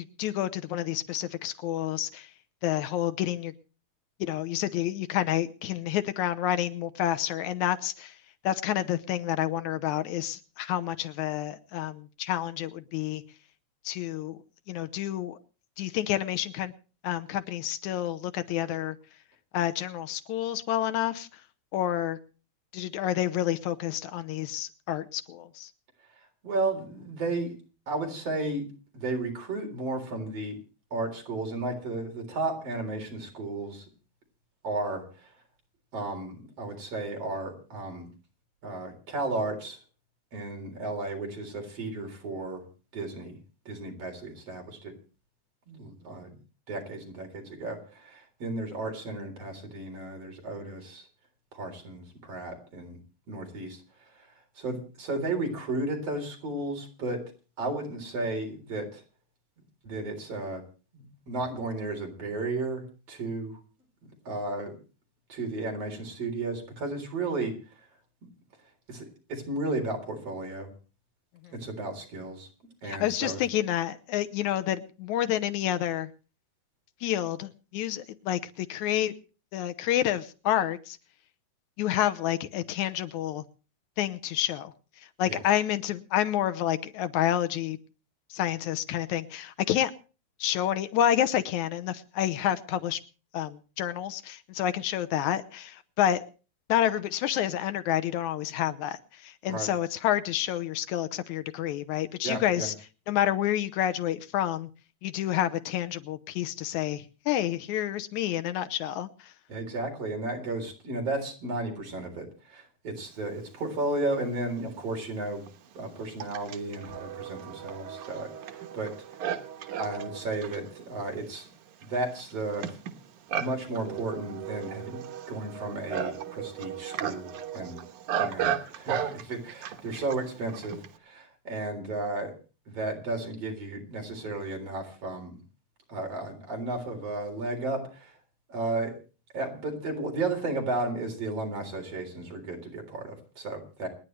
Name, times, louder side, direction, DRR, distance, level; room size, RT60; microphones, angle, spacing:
voice 1, 0.0-2.3 2.6-3.5 4.2-8.2 8.4-13.2 13.8-14.4 14.7-15.4 15.8-16.7 17.0-19.0 19.5-21.3 21.7-22.2 22.7-25.7 71.4-71.5 72.8-76.1 77.0-79.1 79.5-81.0 81.8-83.4 84.0-84.7 85.2-87.8 88.3-89.9 90.4-93.0 93.3-96.2 96.7-102.7 103.1-104.7 105.0-109.3, left 12 dB, 85° left, 12 dB, 2.3 m, -29 dB
voice 2, 26.4-27.5 27.9-28.7 28.9-30.6 30.9-33.9 34.6-35.3 35.9-38.1 38.6-39.8 40.3-42.7 42.9-43.4 43.7-44.9 45.7-46.4 46.7-51.0 51.5-53.0 53.3-57.2 57.6-59.0 59.8-60.6 60.9-63.6 64.0-64.8 65.3-67.9 68.9-70.7 71.5-72.5 72.8-73.4 85.2-85.4 99.5-99.7 102.2-102.7 109.5-115.5 115.7-119.2 119.8-121.5 121.8-123.0 123.4-127.8 128.2-132.3 132.7-135.4 135.9-138.2 138.5-138.9 139.3-143.9, right 2 dB, 55° right, 3 dB, 4.8 m, -34 dB
Livestock farm animals working animals, 114.2-114.3 115.0-131.0, right 9 dB, 85° right, 2.7 m, -35 dB
28.5 x 10.0 x 3.2 m, 0.37 s
omnidirectional pair, 3.4 m